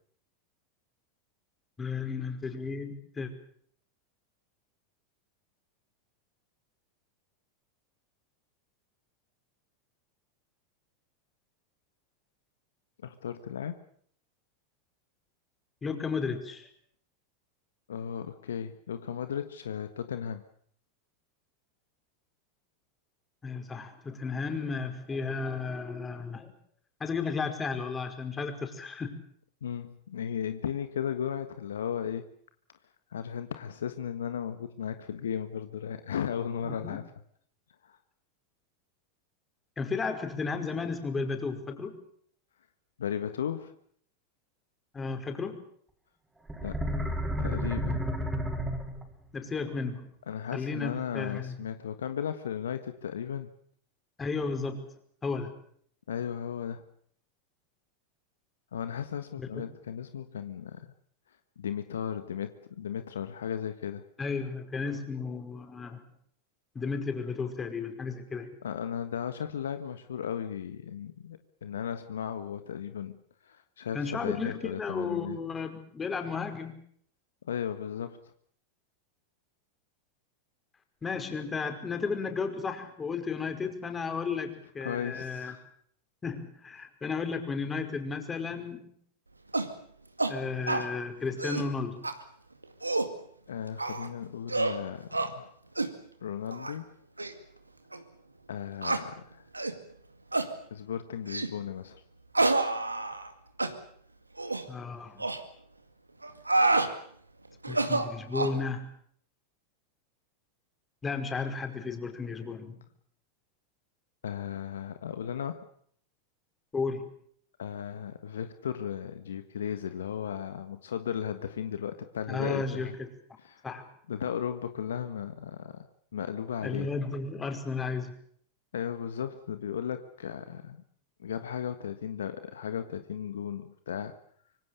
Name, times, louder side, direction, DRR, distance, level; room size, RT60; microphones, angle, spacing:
voice 1, 1.8-3.3 15.8-16.7 23.4-26.5 27.0-29.2 36.6-37.0 39.8-41.9 44.9-45.6 49.3-50.1 50.5-51.6 54.2-54.8 55.2-55.6 59.4-59.5 64.2-66.0 66.8-68.5 73.9-76.8 81.0-85.5 86.2-88.9 90.2-92.0 104.7-105.3 107.7-108.9 111.0-112.8 116.7-117.1 122.3-123.1 123.6-123.9 126.6-128.1, left 4 dB, 20° left, 6 dB, 5.3 m, -33 dB
voice 2, 13.0-13.8 17.9-20.4 29.6-32.2 33.1-37.0 37.8-38.0 43.0-43.7 46.6-46.8 47.4-48.0 50.3-53.5 56.1-56.9 58.7-60.9 61.6-64.0 68.6-73.2 73.4-75.4 77.4-78.2 84.8-85.6 93.5-95.5 96.2-96.9 98.5-99.4 100.7-102.0 114.2-115.7 117.6-123.0 123.4-123.6 124.1-125.9 126.1-126.9 128.7-130.8 131.2-134.2, left 8 dB, 70° left, 10 dB, 1.5 m, -35 dB
sound 1, 46.5-49.3, equal, 10° right, 5.1 m, -31 dB
sound 2, 89.5-89.7 90.2-90.3 90.7-90.9 91.3-91.7 92.0-92.1 92.6-93.1 93.8-94.1 94.5-94.8 95.1-95.3 95.8-95.9 96.5-96.7 97.2-97.3 97.9-98.0 98.8-99.0 99.5-99.8 100.3-100.5 101.3-101.5 102.3-103.3 103.6-103.7 104.4-104.6 105.2-105.4 106.2-106.9 107.6-108.6, right 2 dB, 90° right, 2.1 m, -28 dB
25.5 x 24.5 x 6.8 m, 0.63 s
figure-of-eight pair, 90°, 0 cm